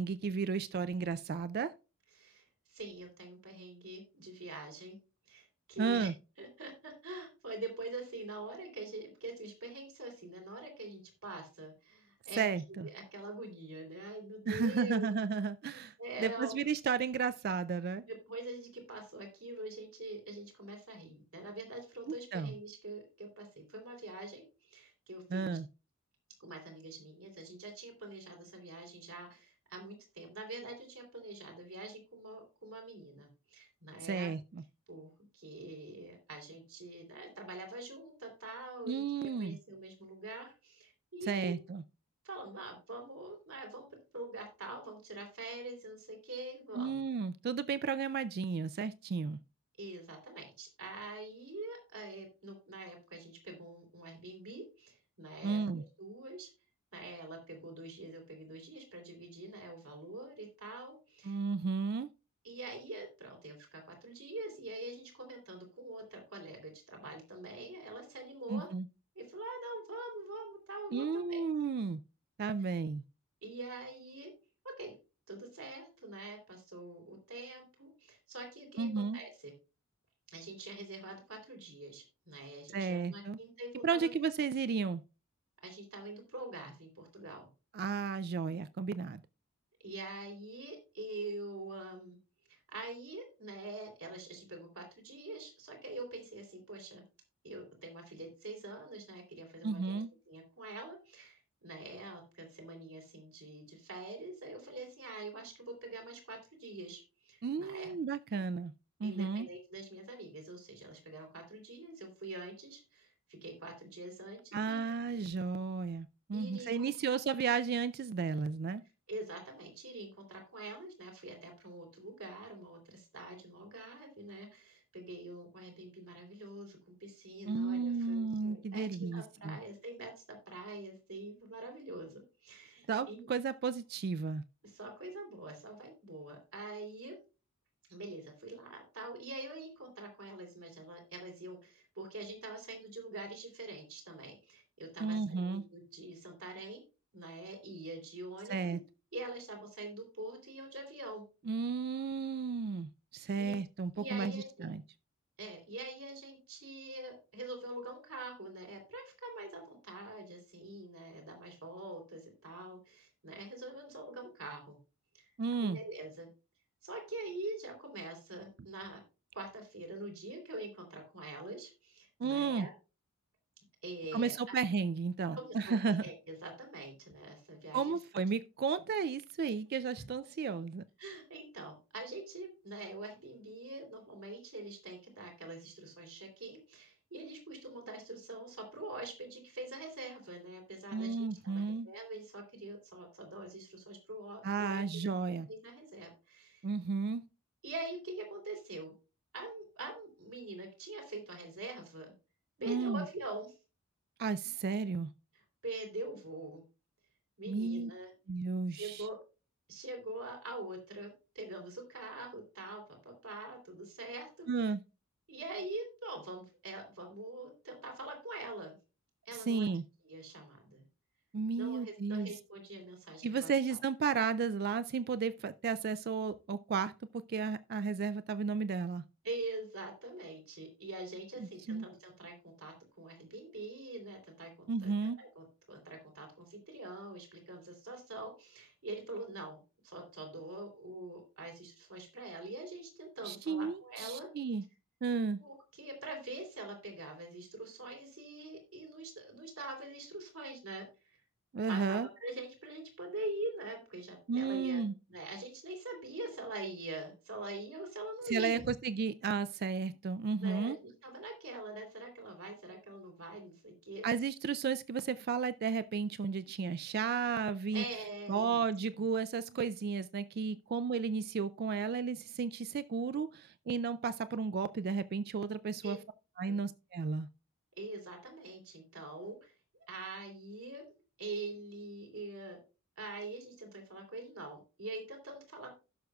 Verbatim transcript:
Perrengue que virou história engraçada? Sim, eu tenho um perrengue de viagem que Hã. foi depois, assim, na hora que a gen porque, assim, os perrengues são assim, né, na hora que a gente passa, é aquele Certo. aquela agonia, né, "Ai, meu Deus, é Depois vira história engraçada, né? Depois a gente que passou aquilo, a gente a gente começa a rir, né. Na verdade, foram dois Então. perrengues que eu que eu passei. Foi uma viagem que eu fiz Hã. com mais amigas minhas, a gente já tinha planejado essa viagem já há muito tempo. Na verdade, eu tinha planejado a viagem com uma com uma menina, né, Certo. porque a gente, né, trabalhava junta, tal, a gente queria Hum. conhecer o mesmo lugar, e Certo. falamos: "Ah, vamos, né, vamos para para o lugar tal, vamos tirar férias e não sei o quê, vamos". Hum, tudo bem programadinho, certinho. Exatamente. Aí, eh, no na época a gente pegou um um Airbnb, né, Hum. nós duas, né, ela pegou dois dias, eu peguei dois dias pra dividir, né, o valor e tal. Uhum. E aí, eh, pronto, eu ia ficar quatro dias, e aí a gente comentando com outra colega de trabalho também, ela se animou Uhum. e falou: "Ah, não, vamos, vamos, tal, eu vou também". Hum, tá bem. E aí, ok, tudo certo, né, passou o tempo, só que o que que Uhum. acontece, a gente tinha reservado quatro dias, né, a gente ia numa Certo. quinta e E pra onde é voltava que vocês iriam? A gente estava indo para o Algarve, em Portugal. Ah, joia, combinado. E aí eu, hã, aí, né, ela a gente pegou quatro dias, só que aí eu pensei assim: "Poxa, eu tenho uma filha de seis anos, né, queria fazer uma Uhum. viagenzinha com ela, né, aquela semaninha, assim, de de férias", aí eu falei assim: "Ah, eu acho que eu vou pegar mais quatro dias", né, Hum, bacana. Uhum. independente das minhas amigas, ou seja, elas pegaram quatro dias, eu fui antes, fiquei quatro dias antes e Ah, joia. Uhum. iria Você encontrar iniciou sua viagem antes delas, né? Exatamente, iria encontrar com elas, né, fui até para um outro lugar, uma outra cidade no Algarve, né, peguei um um Airbnb maravilhoso, com piscina, olha, foi Hum, foi que pertinho da delícia. praia, cem metros da praia, assim, maravilhoso. Só E coisa positiva. Só coisa boa, só vibe boa. Aí, beleza, fui lá, tal, e aí eu ia encontrar com elas, mas ela elas iam porque a gente estava saindo de lugares diferentes também. Eu estava saindo Uhum. de Santarém, né, ia de ônibus, Certo. e elas estavam saindo do Porto e iam de avião. Hum, E certo, um e pouco mais aí a gen distante. é, e aí a gente resolveu alugar um carro, né, pra ficar mais à vontade, assim, né, dar mais voltas e tal, né, resolvemos alugar um carro. Aí Hum. beleza. Só que aí já começa na quarta-feira, no dia que eu ia encontrar com elas, né, Hum. eh, Começou o perrengue, então. começou o perrengue, exatamente, né, essa viagem Como foi? Me conta isso aí que eu já estou ansiosa. Então, a gente, né, o Airbnb, normalmente eles têm que dar aquelas instruções de check-in, e eles costumam dar instrução só para o hóspede que fez a reserva, né, apesar da gente estar na Uhum. reserva, eles só queriam só só dão as instruções para o hó para o Ah, hóspede que joia. fez a reserva. Uhum. E aí o que que aconteceu? A a menina que tinha feito a reserva, perdeu o Hum. avião. Ai, sério? Perdeu o voo. Meu Menina, Deus. chegou chegou a a outra, pegamos o carro, tal, pá-pá-pá, tudo certo. Hã. E aí, "Não, vamos, eh, vamos tentar falar com ela". Ela não Sim. atendia a chamada, não Meu res não Deus. respondia E mensagem de vocês WhatsApp. desamparadas lá, sem poder fa ter acesso ao ao quarto, porque a a reserva estava em nome dela? Exatamente. E a gente, assim, tentando Gente. entrar em contato com o Airbnb, né, tentar em conta Uhum. tentar encont entrar em contato com o anfitrião, explicamos a situação, e ele falou: "Não, só só dou o as instruções pra ela". E a gente tentando falar com ela, Gente. Hã. porque pra ver se ela pegava as instruções e e nos da nos dava as instruções, né. Passava Aham. pra gente, pra gente poder ir, né, porque já ela ia, Hum. né, a gente nem sabia se ela ia se ela ia ou se ela não Se ela ia ia. conseguir ah, certo. Né, a Uhum. gente estava naquela, né, "Será que ela vai, será que ela não vai, não sei o quê". As instruções que você fala é, de repente, onde tinha chave, É, isso. código, essas coisinhas, né, que como ele iniciou com ela, ele se sentir seguro em não passar por um golpe, de repente, outra pessoa falar e Exato. não ser ela. Exatamente. Então, aí ele, hã, aí a gente tentou ir falar com ele, não. E aí tentando falar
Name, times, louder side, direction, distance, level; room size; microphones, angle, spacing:
voice 1, 0.0-1.7 5.8-6.1 12.4-12.9 14.5-15.9 16.2-18.0 22.1-22.5 25.3-25.7 34.0-34.6 38.9-39.6 41.3-41.8 46.7-49.4 55.4-55.8 61.3-62.1 68.5-68.9 70.9-72.0 72.4-73.0 78.8-79.2 82.7-83.4 83.8-85.0 87.7-89.2 99.6-100.1 107.4-108.7 109.0-109.5 114.5-118.8 127.5-129.6 132.9-134.4 145.0-145.6 148.5-148.8 151.5-154.8 165.4-165.8 172.2-172.7 174.1-176.0 177.7-180.8 190.9-191.9 194.4-195.5 196.6-197.2 202.6-203.0 204.2-205.1 207.5-207.9 208.3-209.1 214.5-214.8 219.5-219.8 221.3-222.3 223.2-229.0 231.4-231.9 234.7-235.2 243.2-244.6 245.0-245.4 251.5-252.1 254.3-254.9 258.3-260.8 264.0-267.8 268.3-276.0 276.4-277.3, right 5 dB, 50° right, 0.3 m, -33 dB
voice 2, 2.2-5.0 5.3-6.1 6.4-12.5 12.9-15.1 15.7-16.5 18.0-25.6 26.4-34.3 34.9-41.5 42.2-43.9 44.1-47.0 49.8-55.6 56.0-56.5 56.9-61.4 62.4-68.7 69.2-71.4 73.4-74.3 74.6-74.9 75.3-79.5 80.3-84.1 85.6-87.5 89.8-92.2 92.5-97.0 97.4-107.9 108.3-108.5 109.0-115.1 116.3-117.1 119.1-130.1 130.5-133.3 134.6-137.2 137.9-146.8 147.1-148.8 149.1-151.2 153.4-153.6 153.9-154.7 155.4-164.8 165.1-165.3 165.6-166.3 166.8-169.0 169.3-172.7 173.8-174.6 175.3-177.9 180.4-180.5 181.0-194.8 195.5-196.6 197.6-198.9 199.3-202.1 202.6-203.5 205.6-206.6 207.4-208.1 208.7-209.2 209.7-214.5 215.3-218.8 219.3-219.7 220.0-220.8 221.6-223.5 229.2-234.9 235.2-239.6 239.8-244.3 245.4-251.2 251.7-254.8 255.1-258.7 260.4-264.1 267.7-268.6 275.8-276.0 276.5-276.6 277.8-279.5 279.9-280.8 281.2-282.6 283.0-285.8, right 2 dB, 90° right, 3.5 m, -45 dB
16.0 x 6.4 x 2.3 m
head